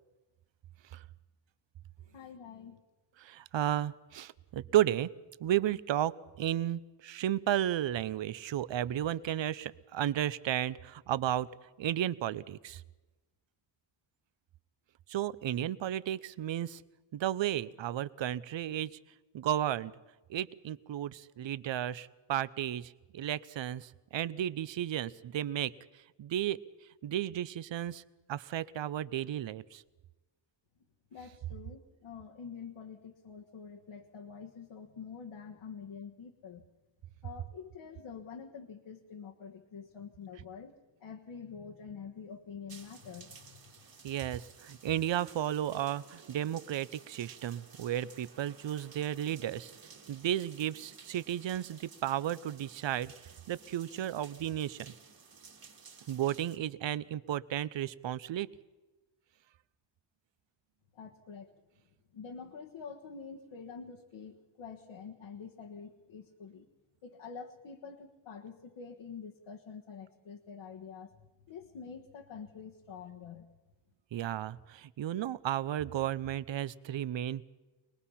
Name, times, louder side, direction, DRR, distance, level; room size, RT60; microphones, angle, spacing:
voice 1, 2.1-2.8 31.1-36.6 37.2-40.7 41.0-43.6 60.9-61.5 62.1-66.6 67.0-71.1 71.5-73.5, left 6 dB, 90° left, 1 dB, 1.5 m, -47 dB
voice 2, 3.2-5.1 5.4-11.5 11.8-12.8 15.1-16.8 17.1-18.9 19.3-19.9 20.3-25.7 26.2-26.6 27.0-28.0 28.3-29.8 44.0-49.7 50.1-53.1 53.5-54.9 56.1-58.5 74.1-77.4, right 11 dB, 75° right, 18 dB, 0.7 m, -33 dB
sound 1, 42.7-56.6, right 5 dB, 50° right, 2.1 m, -55 dB
24.0 x 20.5 x 5.7 m, 1.2 s
wide cardioid pair, 180°, 45 cm